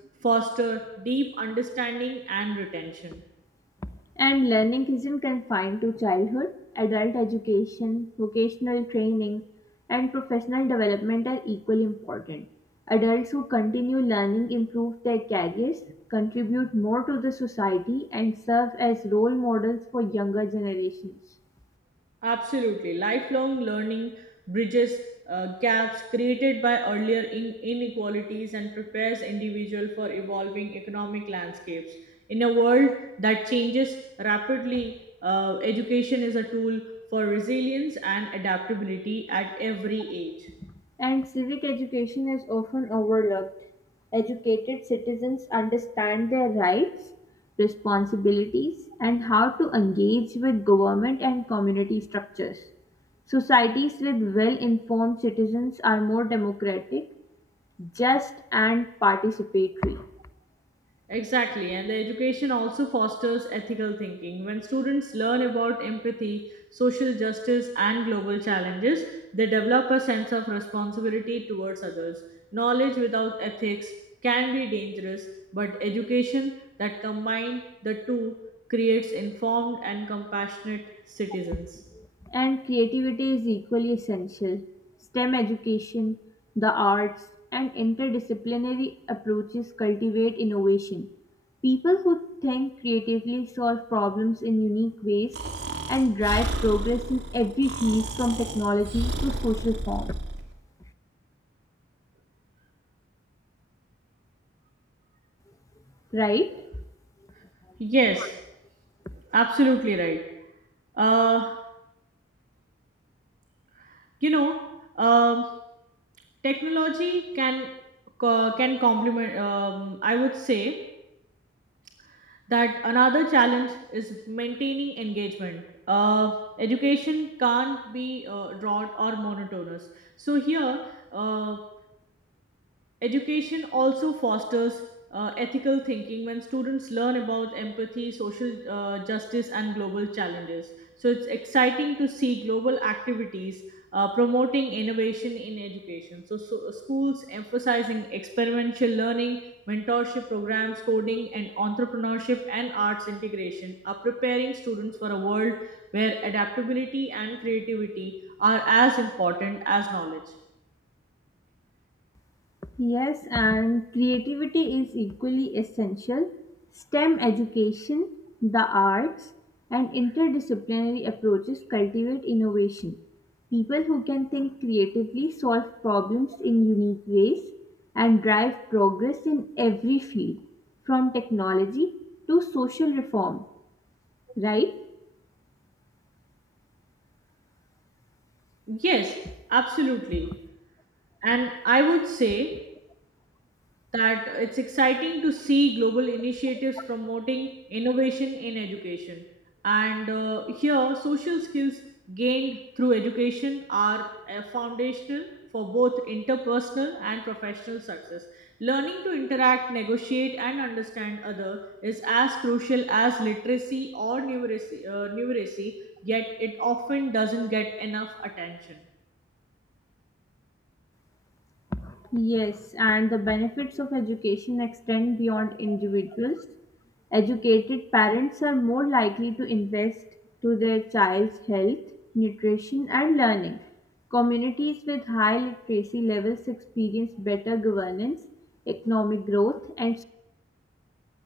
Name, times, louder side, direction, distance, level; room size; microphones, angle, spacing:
voice 1, 0.2-3.2 22.2-25.0 25.3-31.9 32.3-34.9 35.2-36.8 37.1-40.5 61.1-72.2 72.5-73.9 74.2-75.3 75.5-76.5 76.8-78.3 78.7-80.8 81.1-81.8 96.2-96.5 107.8-108.4 109.3-110.2 111.0-111.6 113.8-114.6 114.9-115.5 116.4-117.7 118.2-120.8 122.3-131.6 133.0-134.8 135.1-143.6 143.9-149.4 149.7-158.1 158.4-160.3 188.7-189.1 189.5-190.3 191.2-192.5 193.9-199.2 199.6-201.8 202.1-215.7 216.0-218.8 225.4-225.8, right 3 dB, 45° right, 1.6 m, -26 dB
voice 2, 4.2-9.5 9.9-12.4 12.9-15.8 16.1-21.2 41.0-43.5 44.1-46.9 47.6-52.6 53.3-57.1 57.8-60.0 81.9-82.0 82.3-84.6 85.1-86.2 86.6-87.2 87.5-91.1 91.6-95.3 95.9-100.2 106.1-106.5 162.8-166.3 166.9-168.1 168.4-169.2 169.7-173.0 173.5-177.4 177.9-180.4 180.9-181.9 182.3-183.4 184.4-184.8 221.8-226.4 227.1-230.0 230.4-231.8 232.1-233.6 234.1-238.2 238.7-240.0, left 1 dB, 20° left, 0.8 m, -25 dB
Breathing, 95.3-100.4, right 1 dB, 65° right, 2.6 m, -31 dB
27.5 x 15.0 x 9.1 m
head